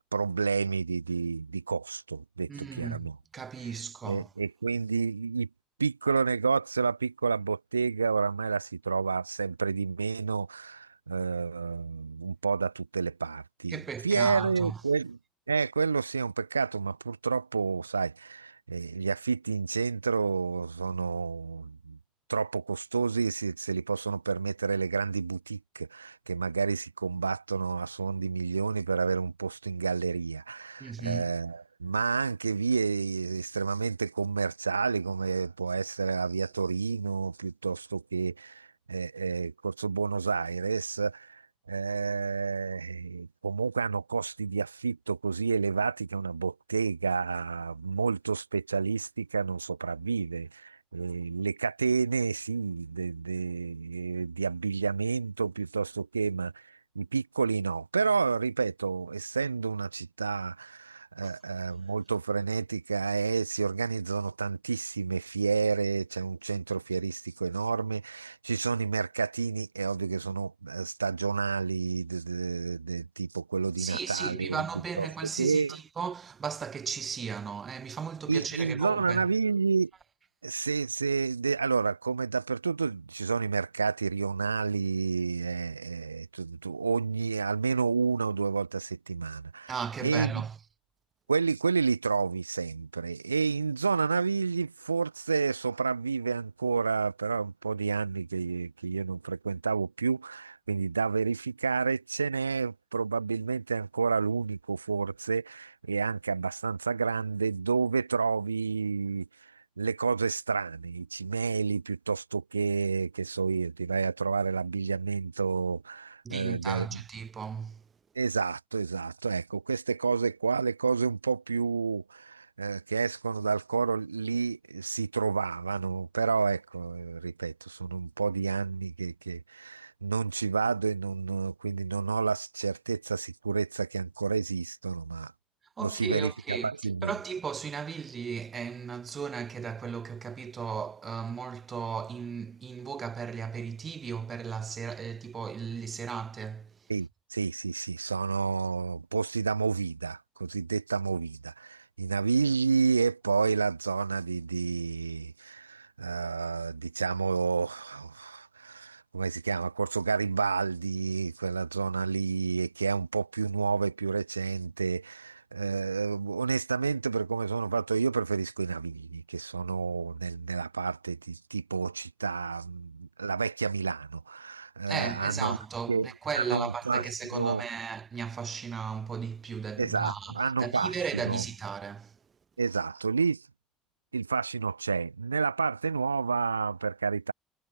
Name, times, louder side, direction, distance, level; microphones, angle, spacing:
voice 1, 0.1-3.2 4.0-5.5 5.8-15.2 15.5-22.0 22.3-41.4 41.7-74.6 75.0-75.1 75.4-75.8 78.3-79.9 80.4-89.7 90.0-90.4 91.3-109.5 109.8-116.9 118.1-135.3 135.8-137.1 146.9-175.6 175.9-176.1 176.3-177.6 179.8-181.4 182.6-183.4 184.1-187.3, right 5 dB, 90° right, 2.8 m, -30 dB
voice 2, 2.5-4.3 13.7-14.8 30.8-31.3 61.2-61.3 73.8-79.2 89.7-90.6 116.2-117.8 135.8-136.7 137.0-146.9 174.9-182.2, right 6 dB, 35° right, 6.3 m, -36 dB
figure-of-eight pair, 55°, 0 cm